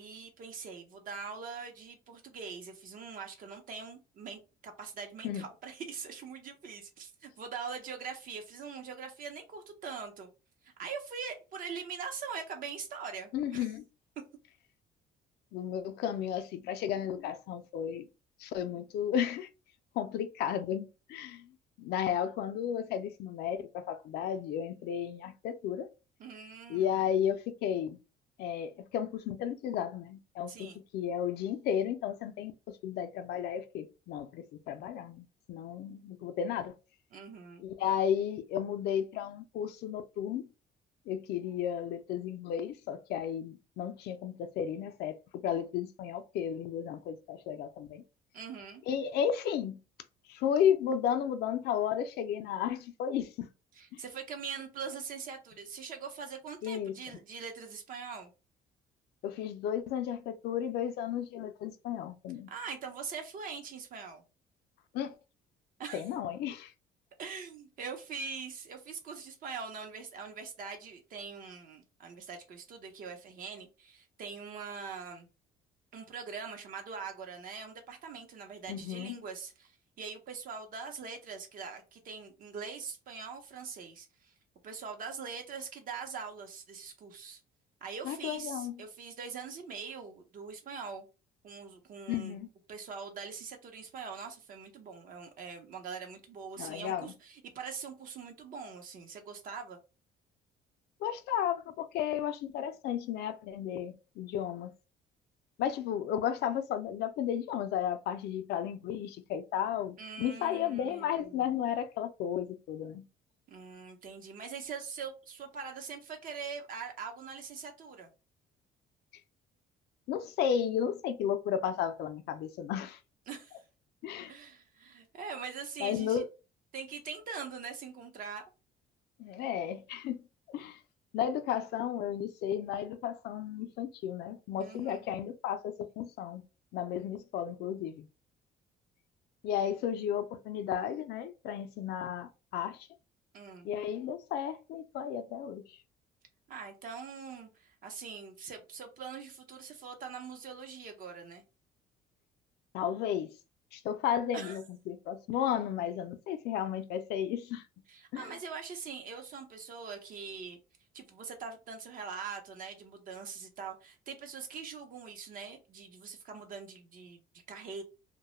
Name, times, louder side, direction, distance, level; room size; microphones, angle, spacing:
voice 1, 0.0-10.3 10.6-13.7 26.2-27.0 30.5-30.8 37.1-37.6 48.3-48.8 53.7-58.3 62.5-64.2 65.8-66.0 67.2-75.3 75.9-84.3 84.6-87.4 87.8-91.0 91.4-92.4 92.7-99.8 110.0-111.4 113.5-118.1 123.3-123.6 124.3-126.2 126.7-128.4 134.6-135.0 143.3-143.7 146.5-151.4 154.3-154.6 157.9-160.6 160.9-167.8, right 5 dB, 55° right, 0.7 m, -43 dB
voice 2, 13.3-13.8 15.5-18.1 18.4-19.5 20.0-21.5 21.8-25.9 26.7-28.0 28.4-36.7 37.6-40.5 41.1-48.0 48.9-49.8 50.3-53.5 53.9-54.0 56.6-57.0 59.2-62.5 64.9-65.1 65.9-66.7 78.7-79.2 88.0-88.8 92.1-92.5 96.6-97.1 101.0-104.7 105.6-113.0 120.1-123.0 124.0-124.3 125.8-126.3 129.2-130.2 130.5-130.8 131.1-136.4 136.7-138.1 139.4-142.9 143.6-145.6 152.7-153.3 153.7-157.6 158.1-158.3, left 9 dB, 75° left, 0.4 m, -33 dB
2.2 x 2.0 x 2.9 m
cardioid pair, 110°, 17 cm